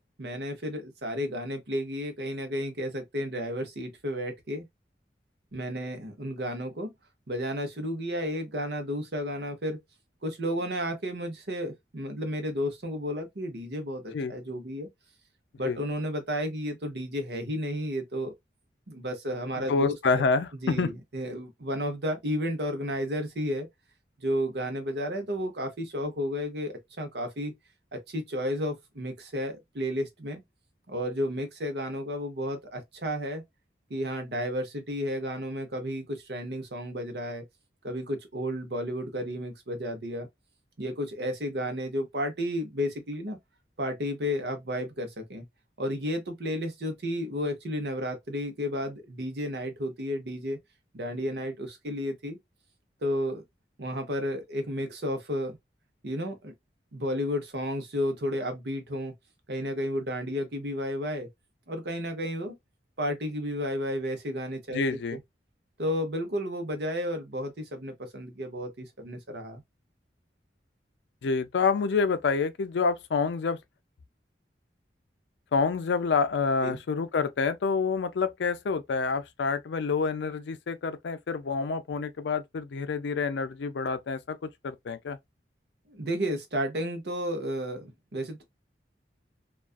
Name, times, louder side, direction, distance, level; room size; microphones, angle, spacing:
voice 1, 0.2-4.7 5.5-6.9 7.3-9.8 10.2-14.9 15.6-18.3 18.9-20.2 20.6-23.7 24.2-27.5 27.9-30.4 30.9-33.4 33.9-37.4 37.8-40.3 40.8-43.4 43.8-45.4 45.8-50.6 50.9-52.4 53.0-53.4 53.8-55.6 56.0-56.5 56.9-59.1 59.5-61.3 61.7-62.6 63.0-65.2 65.8-69.6 76.6-76.8 85.9-88.4, equal, 65° right, 0.8 m, -32 dB
voice 2, 19.7-20.9 64.7-65.2 71.2-73.6 75.5-85.2, left 4 dB, 80° left, 0.4 m, -27 dB
2.3 x 2.3 x 2.4 m
head